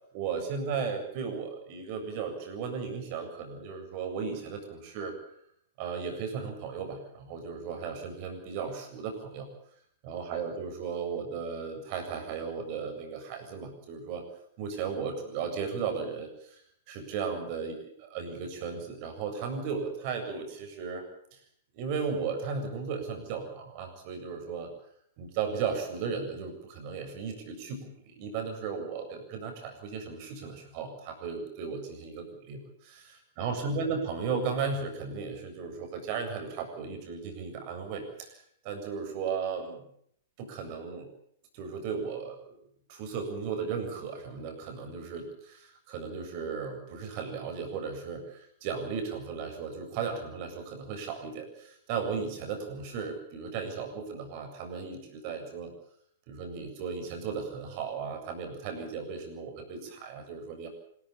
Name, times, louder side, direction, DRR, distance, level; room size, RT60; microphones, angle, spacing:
voice 1, 0.1-5.1 5.8-9.5 10.0-14.2 14.6-16.6 16.9-21.0 21.3-21.4 21.7-24.7 25.2-38.4 38.6-39.9 40.4-41.1 41.5-42.5 42.9-55.7 56.3-60.7, right 5 dB, 45° right, 4 dB, 7.6 m, -35 dB
25.5 x 15.0 x 8.9 m, 0.69 s
figure-of-eight pair, 105°, 0 cm